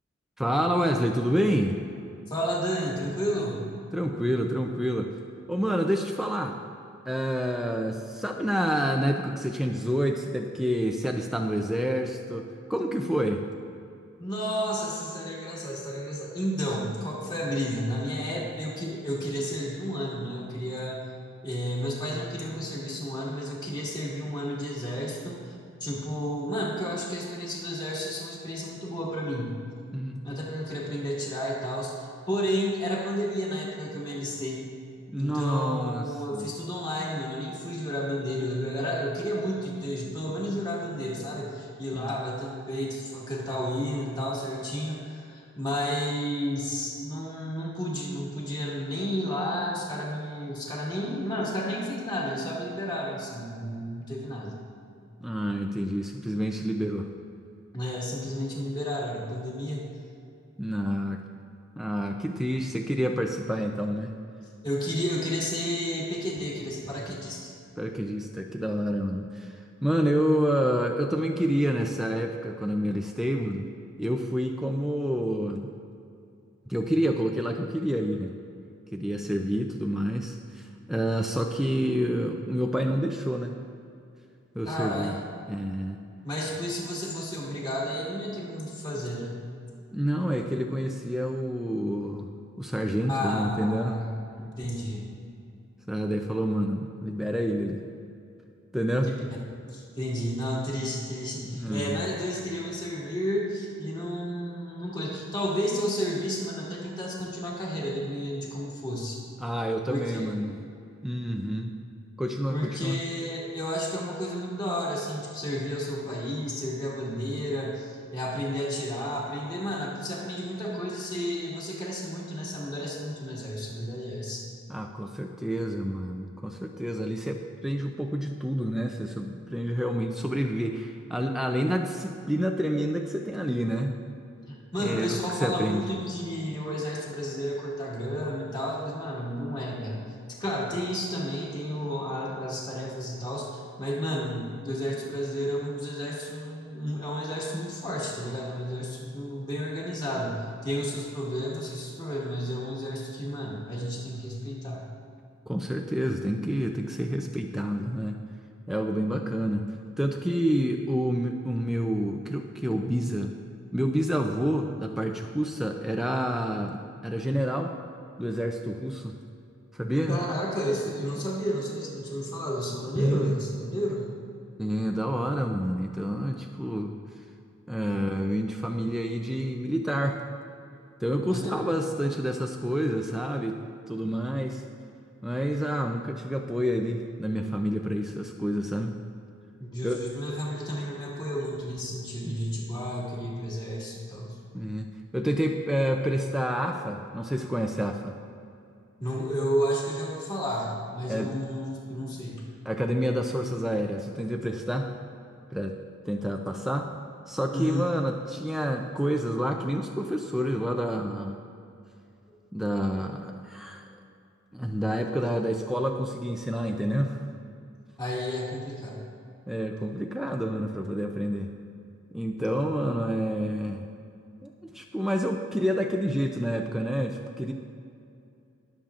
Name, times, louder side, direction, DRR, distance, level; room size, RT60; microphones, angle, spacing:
voice 1, 0.4-1.8 3.9-5.1 5.5-6.5 7.1-13.4 29.9-30.3 35.1-36.5 41.9-42.2 55.2-57.1 60.6-61.2 61.8-64.1 67.8-73.7 74.0-75.7 76.7-78.4 78.9-83.6 84.5-85.2 85.5-86.0 89.9-92.3 92.6-94.0 95.9-97.8 98.7-99.1 101.5-102.0 109.4-110.6 111.0-111.7 112.2-113.0 124.7-134.0 134.8-136.0 155.5-158.2 158.7-159.7 160.0-163.3 163.7-166.8 167.0-167.7 168.2-169.1 169.7-170.2 173.0-173.4 174.6-176.9 177.7-180.2 181.0-183.5 183.9-184.6 185.2-188.9 189.8-190.0 192.2-192.4 192.7-192.9 194.5-198.1 201.1-201.3 202.6-204.9 205.5-205.8 206.0-206.9 207.3-211.4 212.5-213.8 214.5-217.3 219.5-221.5 222.1-223.9 224.4-227.5, equal, ahead, 2 dB, 0.5 m, -28 dB
voice 2, 2.3-3.6 14.2-21.0 21.4-29.6 30.2-34.6 35.1-54.5 57.7-59.8 64.6-67.5 84.7-85.1 86.2-89.4 93.1-94.1 94.4-95.1 99.1-99.2 99.7-109.2 109.9-110.3 112.5-124.4 134.5-140.0 140.4-154.8 170.1-174.1 181.3-181.8 189.6-194.4 199.0-202.5 207.5-207.9 218.0-219.0, equal, 20° left, -4 dB, 1.9 m, -32 dB
21.0 x 7.3 x 2.5 m, 2.5 s
head